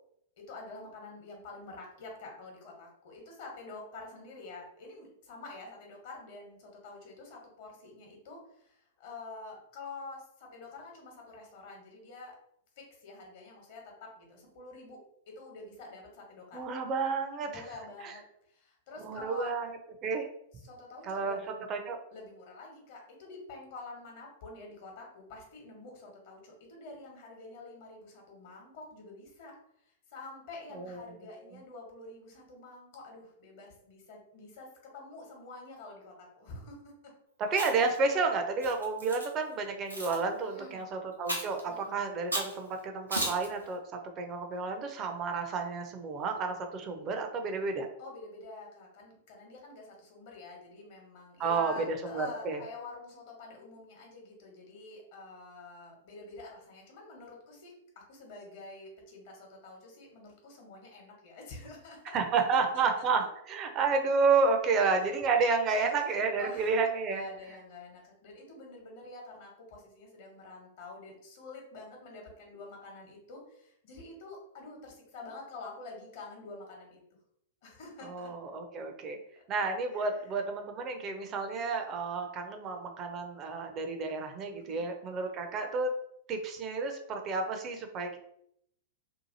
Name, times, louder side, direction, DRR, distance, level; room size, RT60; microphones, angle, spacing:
voice 1, 0.4-12.4 12.8-15.0 15.3-16.6 17.4-18.2 18.5-19.5 20.5-21.7 22.1-29.5 29.8-37.1 40.4-40.9 41.7-41.9 48.0-62.2 62.5-62.8 64.7-64.8 65.7-66.7 67.0-77.0 77.6-78.5 79.3-79.4 79.9-80.4 84.5-84.8, left 3 dB, 55° left, 0 dB, 1.1 m, -47 dB
voice 2, 16.5-17.6 18.0-18.1 19.0-20.3 21.1-21.4 21.7-22.0 30.7-31.0 37.4-47.9 51.4-52.6 62.1-63.2 63.5-67.2 78.1-79.2 79.5-85.9 86.3-88.2, right 4 dB, 30° right, 5 dB, 0.5 m, -31 dB
Chewing mastication, 37.5-38.0 38.6-39.3 39.9-40.2 41.3-41.6 42.3-42.6 43.1-43.5, right 1 dB, 90° right, 0.7 m, -34 dB
2.7 x 2.5 x 2.6 m, 0.74 s
figure-of-eight pair, 100°, 0 cm